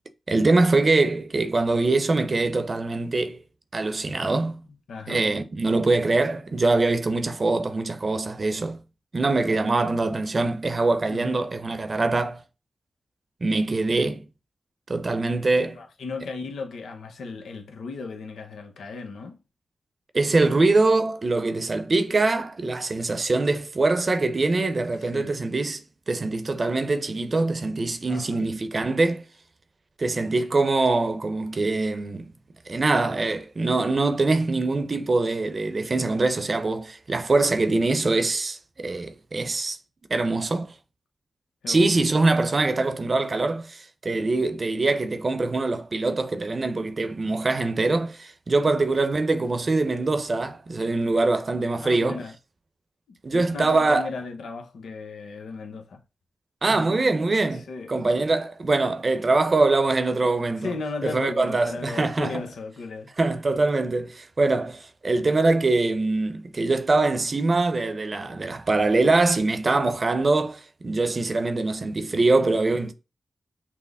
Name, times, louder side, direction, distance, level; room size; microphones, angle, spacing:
voice 1, 0.3-3.4 3.7-4.6 5.1-8.8 9.1-12.4 13.4-14.2 14.9-15.7 20.1-25.8 26.1-29.2 30.0-32.3 32.7-39.8 40.1-40.7 41.7-52.2 53.2-54.1 56.6-60.7 61.0-62.4 63.2-72.9, right 3 dB, 50° right, 0.7 m, -23 dB
voice 2, 4.9-5.2 11.1-11.4 13.9-14.1 15.6-19.4 25.0-25.4 28.1-28.4 41.6-41.9 51.8-52.4 53.1-56.0 56.7-57.0 57.5-57.9 60.6-63.1, left 4 dB, 85° left, 0.7 m, -36 dB
6.0 x 2.1 x 3.5 m
cardioid pair, 40°, 0 cm